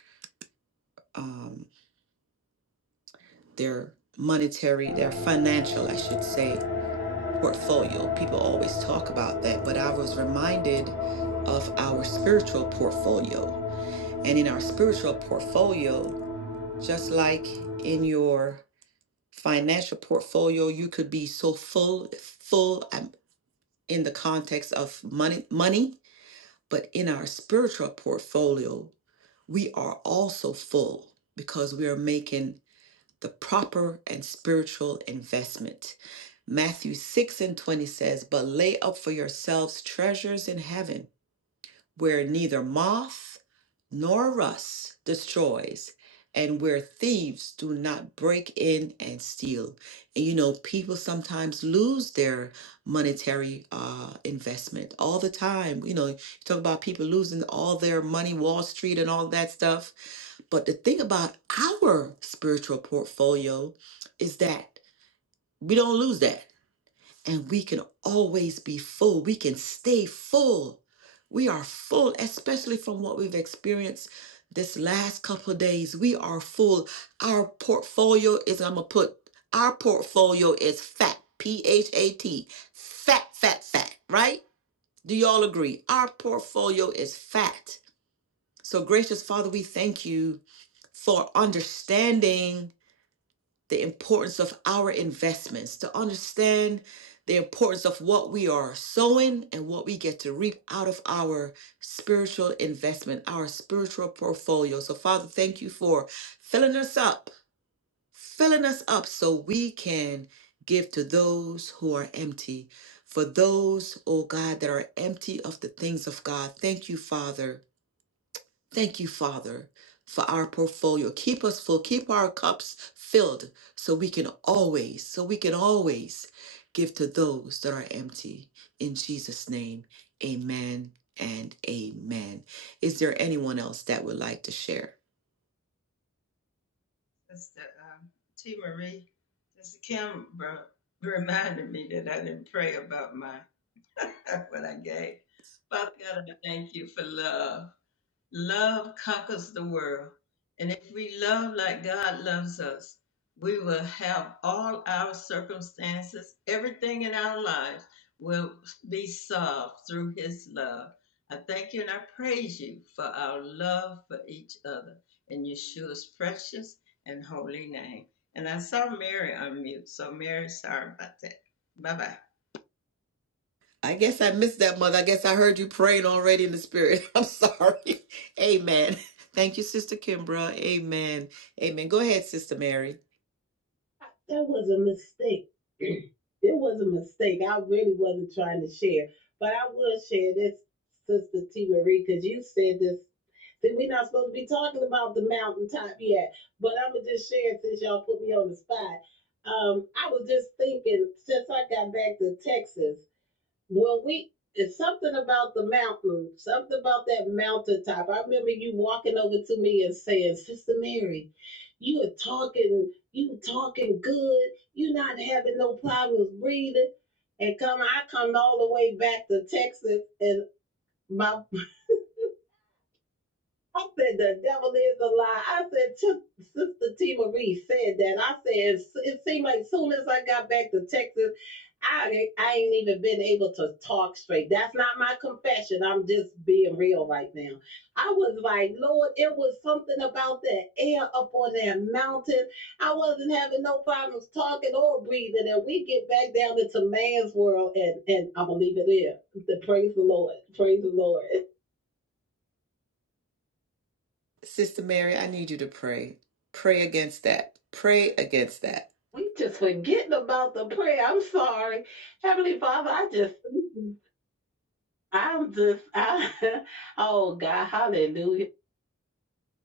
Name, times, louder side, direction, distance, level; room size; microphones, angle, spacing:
voice 1, 1.1-1.6 3.6-3.9 4.2-6.6 7.4-16.1 16.8-18.6 19.3-23.1 23.9-26.0 26.2-28.9 29.5-31.1 31.5-32.5 33.2-41.1 42.0-43.4 43.9-64.7 65.6-66.4 67.2-70.8 71.0-79.1 79.5-84.4 85.0-87.8 88.6-90.6 91.0-92.7 93.7-107.2 108.2-110.3 110.7-117.6 118.7-119.7 120.1-130.9 131.2-134.9 173.8-183.0 254.4-256.1 256.5-257.4 257.7-258.8, right 6 dB, 65° right, 0.4 m, -26 dB
sound 1, 4.8-18.1, left 3 dB, 35° right, 1.5 m, -31 dB
voice 2, 137.3-138.1 138.4-139.0 139.6-140.7 141.0-143.4 144.0-145.2 145.7-147.7 148.3-150.1 150.6-152.9 153.4-161.0 161.3-165.0 165.3-166.7 167.1-168.1 168.3-171.4 171.8-172.3, left 6 dB, 70° left, 0.4 m, -32 dB
voice 3, 184.0-185.4 185.8-186.1 186.4-189.0 189.4-190.5 191.1-192.9 193.4-199.0 199.4-203.0 203.7-204.2 204.5-212.9 213.1-214.5 214.8-216.9 217.4-220.4 221.1-222.3 223.7-226.2 226.5-249.1 249.5-251.4 259.1-263.9 265.1-268.4, equal, 10° right, 1.5 m, -26 dB
4.0 x 2.8 x 2.3 m
head